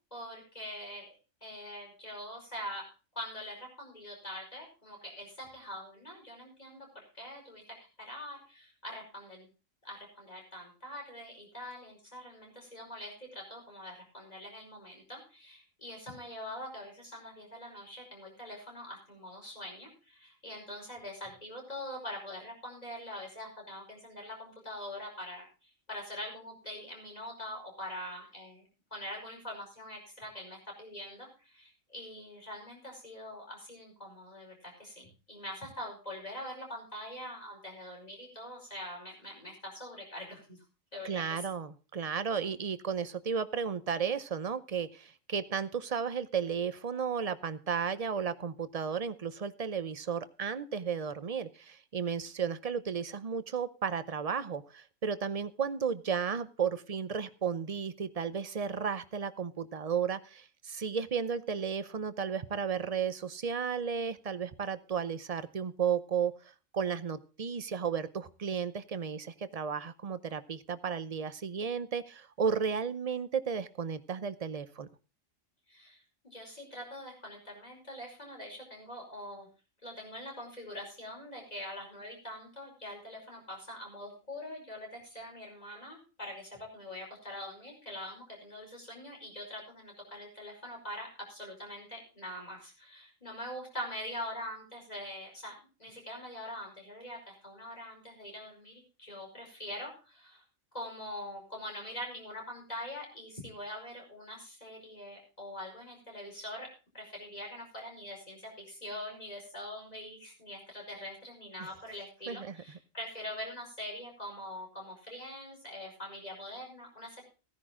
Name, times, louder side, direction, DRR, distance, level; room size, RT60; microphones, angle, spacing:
voice 1, 0.1-2.8 3.1-7.6 8.0-9.5 9.8-28.6 28.9-40.6 40.9-41.4 75.7-79.5 79.8-95.5 95.8-100.4 100.7-106.7 106.9-117.2, left 1 dB, 30° left, 0 dB, 5.2 m, -44 dB
voice 2, 41.0-66.3 66.7-74.9 112.3-112.5, right 6 dB, 40° right, 13 dB, 0.5 m, -34 dB
16.0 x 10.5 x 3.7 m, 0.35 s
omnidirectional pair, 1.4 m